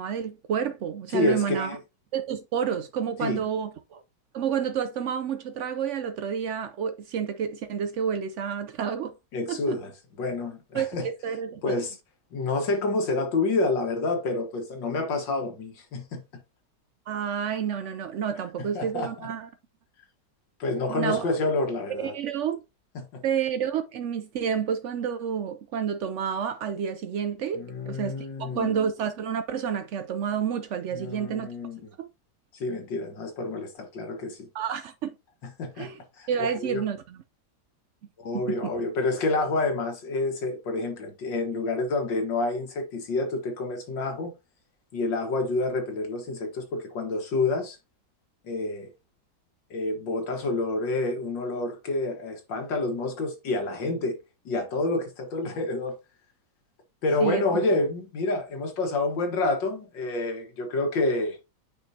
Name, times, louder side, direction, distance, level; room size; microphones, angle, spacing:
voice 1, 0.0-1.7 2.1-4.0 4.3-9.1 9.5-9.8 10.7-11.7 17.1-19.5 20.9-21.2 22.0-22.6 23.2-31.5 32.0-32.1 34.5-35.1 35.8-36.0 36.3-37.2 38.3-38.7 57.2-57.4, right 7 dB, 85° right, 0.6 m, -29 dB
voice 2, 1.1-1.8 3.2-3.5 9.3-9.9 10.2-11.1 11.6-12.0 12.3-16.2 18.6-19.3 20.6-22.1 23.1-23.2 27.5-28.7 30.9-31.9 32.5-34.5 35.6-35.9 36.2-36.3 36.6-36.8 38.2-44.3 44.9-47.8 48.4-48.9 49.7-54.2 54.5-56.0 57.0-61.4, left 2 dB, 85° left, 2.2 m, -28 dB
8.9 x 4.6 x 2.8 m
omnidirectional pair, 1.9 m